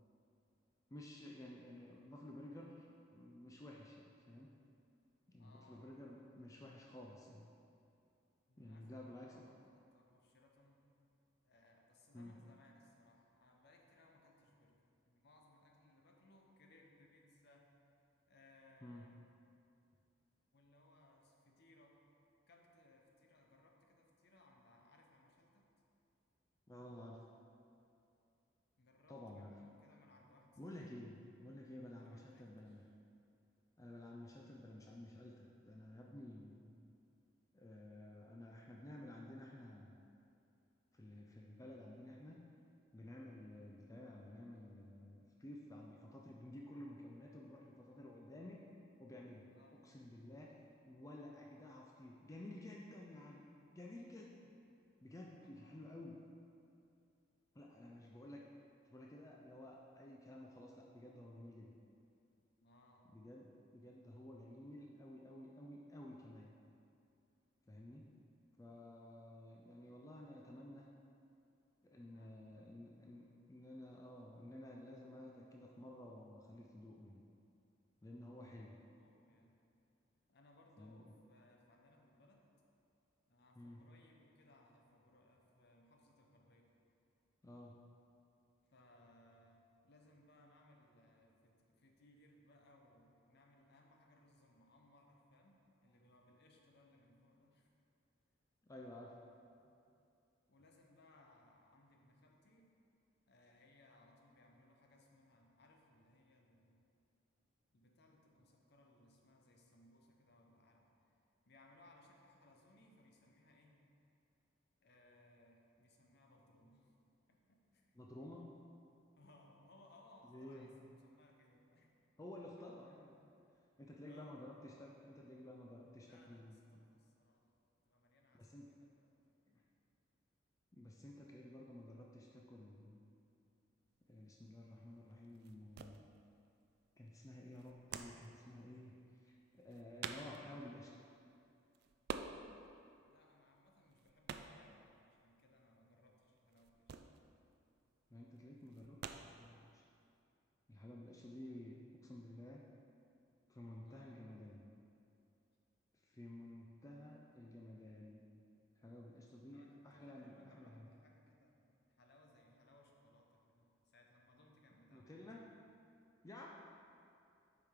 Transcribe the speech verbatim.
مش يعني بافلو برجر مش وحش فاهم يعني آه. بافلو برجر مش وحش خالص يعني يعني ده بالعكس في شيراتون آه بس ده من زمان الصراحه انا بقالي كتير ما اكلتش برجر معظم الاكل اللي باكله كريب بيتزا آه واللي هو فطيره كلت فطيره جربت كده فطيره عارف عم شتت اه طبعا كده من عند واحد بقول لك ايه بقول لك ايه بلا عم شتت بلا انا بلا عم شتت بلا مش عم شلتت ده انا يا ابني آه انا احنا بنعمل عندنا احنا في في البلد عندنا احنا بنعمل بتاع بنعمل فطير عند الفطاطر بنجيب كل المكونات وبنروح للفطاطر قدامي وبيعملوا اقسم بالله ولا اجدع فطير جميل جدا يا علي جميل جدا بجد حلو قوي لا انا مش بقول لك مش بقول لك كده اللي هو اي كلام وخلاص لا بجد هو جميل جدا بجد بجد هو جميل قوي قوي قوي قوي كمان فاهمني ف يعني والله انا اتمنى ان ان ان انا اه ان انا لازم اخدك كده في مره واخليك تدوق منه لان هو حلو انا برضو في عندنا في البلد انا في قريب كده في محافظه الغربيه اه فلازم بقى نعمل فطير بقى ونعمل اهم حاجه الرز المحمر فاهم اللي بيبقى بالقشطه ده اللي من فوق ده ايوه عارف ولازم بقى عندي ابن خالتي آه هي على طول بيعملوا حاجه اسمها عارف اللي هي البتاع اللي بتبقى مسكره اللي اسمها زي السمبوسه كده ولا عارف بيعملوها على شكل حلزوني فبيسميها ايه آه بيسميها بطرومه بطرومه اه هو هو ليه هو اللي اخترع انت تلاقيك بقى ما جربتش تاكل انت تلاقيك بقى ما جربتش تاكل بس انت بس انت تلاقيك برضه ما جربتش تاكل بسم الله الرحمن الرحيم كان اسمها ايه يا رب كان اسمها ايه آه نوع حامل القشطه لا انا عامه مش بحب عشان كده انا ما جربتش الحلاوه بالقشطه ما انت تلاقيك ما جربتش الحلاوه بالقشطه دي اقسم بالله في منتهى الجمدان في منتهى الجمدان الحلاوه بالقشطه دي احلى من احلى حاجه حلاوه زي حلاوه شوكولاته كده ساعه لما دقت كان بتاع نوتيلا يا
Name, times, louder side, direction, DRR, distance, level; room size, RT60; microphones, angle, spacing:
voice 1, 0.9-4.5 5.3-7.5 8.6-9.4 12.1-12.3 18.8-19.0 26.7-27.2 29.1-29.6 30.5-32.8 33.8-36.8 37.5-40.0 40.9-42.4 42.9-48.6 49.0-49.5 49.8-50.5 50.8-53.4 53.7-54.5 55.0-56.1 57.5-58.4 58.9-61.7 63.1-63.5 63.7-66.5 67.7-68.1 68.6-70.9 71.8-77.3 78.0-78.8 80.8-81.0 83.6-83.8 87.4-87.8 98.6-99.2 117.9-118.5 120.3-120.7 122.2-123.3 123.8-126.7 128.3-128.7 129.5-129.6 130.7-133.1 134.1-136.0 137.0-140.9 148.1-149.8 150.7-151.7 152.0-152.6 153.5-154.6 155.9-158.2 158.8-160.9 164.9-165.4 166.2-166.5, left 1 dB, 15° left, -2 dB, 0.4 m, -53 dB
voice 2, 5.4-6.0 8.5-10.8 11.4-14.8 15.1-17.6 18.3-19.3 20.5-22.0 22.5-25.7 28.8-30.9 32.0-32.8 49.5-49.9 55.4-56.0 62.6-63.1 72.0-72.8 73.1-73.4 79.0-79.6 80.3-82.4 83.3-86.7 88.7-97.7 99.3-99.7 100.5-102.7 103.3-106.8 107.7-111.2 111.5-113.7 114.8-116.9 117.3-117.9 119.2-121.9 122.6-122.7 124.0-124.4 126.0-127.4 127.9-129.4 143.0-147.0 151.5-151.7 153.8-154.2 159.5-165.5, left 1 dB, 60° left, 1 dB, 0.8 m, -67 dB
sound 1, 134.0-150.2, right 6 dB, 55° right, 0.3 m, -51 dB
7.5 x 4.9 x 3.7 m, 2.6 s
head